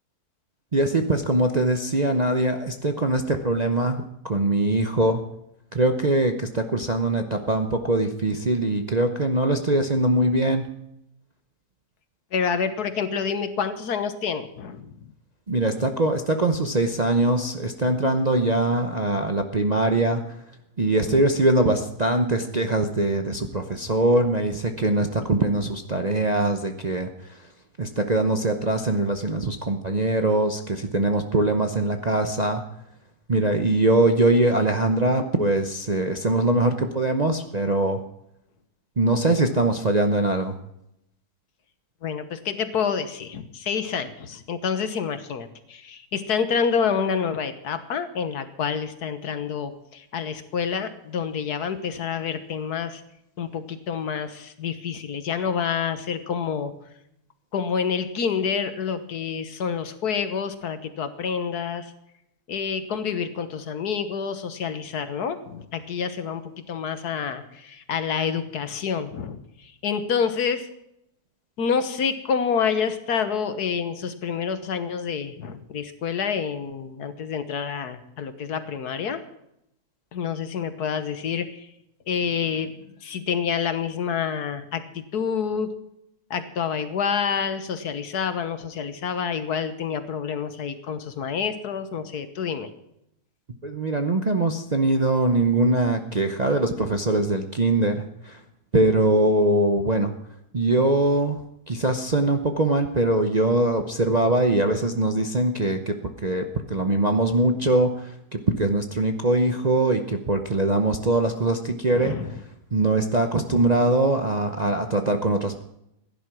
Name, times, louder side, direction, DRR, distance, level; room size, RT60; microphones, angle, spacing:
voice 1, 0.7-5.2 5.7-10.7 15.5-20.2 20.8-27.5 27.8-32.6 33.3-38.0 39.0-40.6 93.6-98.4 98.7-100.1 100.5-101.4 101.7-106.0 106.2-112.1 112.7-115.6, right 2 dB, 35° right, 5 dB, 0.7 m, -22 dB
voice 2, 12.3-15.1 21.0-21.2 25.2-25.3 42.0-53.0 53.4-56.7 57.5-61.9 62.5-70.7 71.6-79.2 80.1-81.7 82.1-82.7 83.0-85.8 86.3-92.7 111.9-112.4, left 6 dB, 65° left, 10 dB, 1.6 m, -28 dB
16.0 x 11.0 x 6.1 m, 0.79 s
omnidirectional pair, 1.8 m